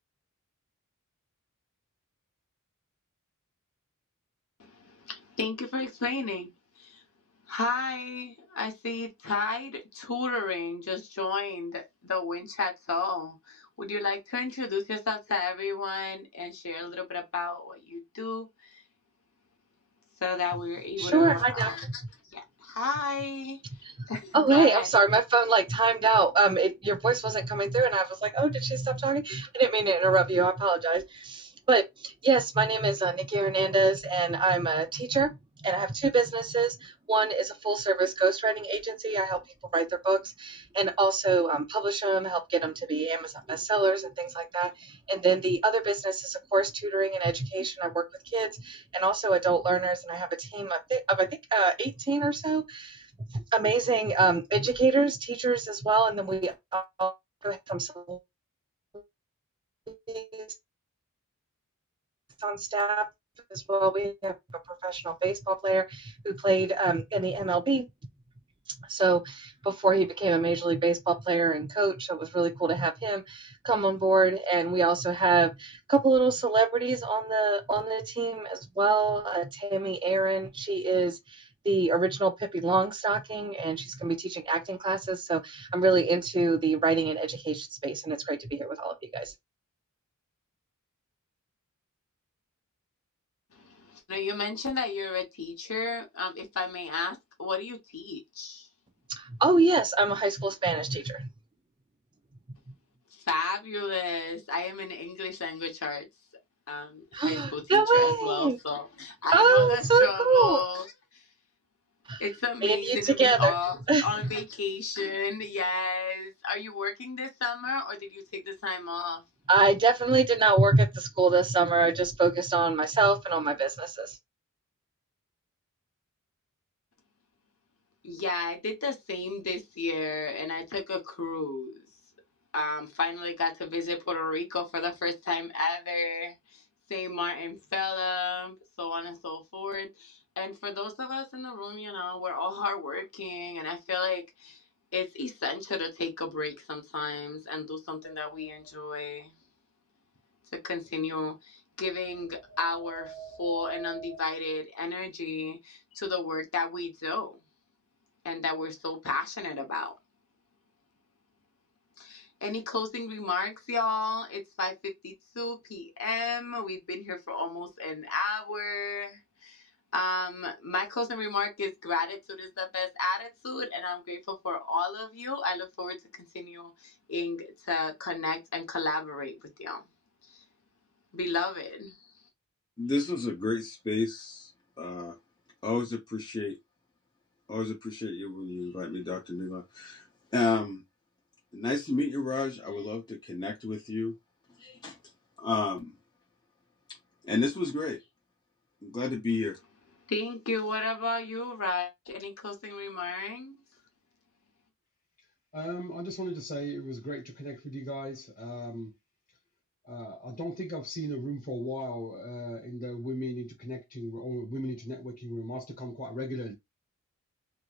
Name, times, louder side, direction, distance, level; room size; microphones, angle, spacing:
voice 1, 4.6-6.5 6.8-7.0 7.5-18.5 18.7-18.8 20.2-22.0 22.3-23.6 24.1-24.9 93.6-98.7 103.3-106.1 106.7-110.8 112.2-119.2 128.0-131.9 132.5-136.4 136.9-144.6 144.9-149.3 150.6-157.3 158.2-159.9 162.0-169.6 169.9-176.0 176.3-176.7 177.1-179.8 181.1-182.0 200.1-203.5, left 4 dB, 75° left, 1.0 m, -32 dB
voice 2, 21.0-21.7 24.3-39.4 39.7-44.7 45.1-48.0 48.3-53.0 53.3-57.1 57.4-58.2 59.9-60.5 62.4-63.1 63.5-64.3 64.8-67.8 68.9-81.2 81.6-89.3 99.2-101.3 107.1-108.6 109.3-110.6 112.1-112.2 112.6-113.5 113.9-114.1 119.5-124.1, right 3 dB, 20° right, 0.5 m, -25 dB
sound 1, 148.0-148.8 152.1-154.2, right 8 dB, 85° right, 0.9 m, -44 dB
voice 3, 182.8-184.5 184.8-185.2 185.6-186.6 187.5-190.1 190.3-190.8 191.5-194.2 194.6-195.0 195.4-195.9 196.9-197.0 197.2-198.0 198.8-199.6, left 3 dB, 20° left, 0.6 m, -31 dB
voice 4, 205.5-208.9 209.8-216.5, equal, 40° left, 1.1 m, -37 dB
3.1 x 2.7 x 2.4 m
head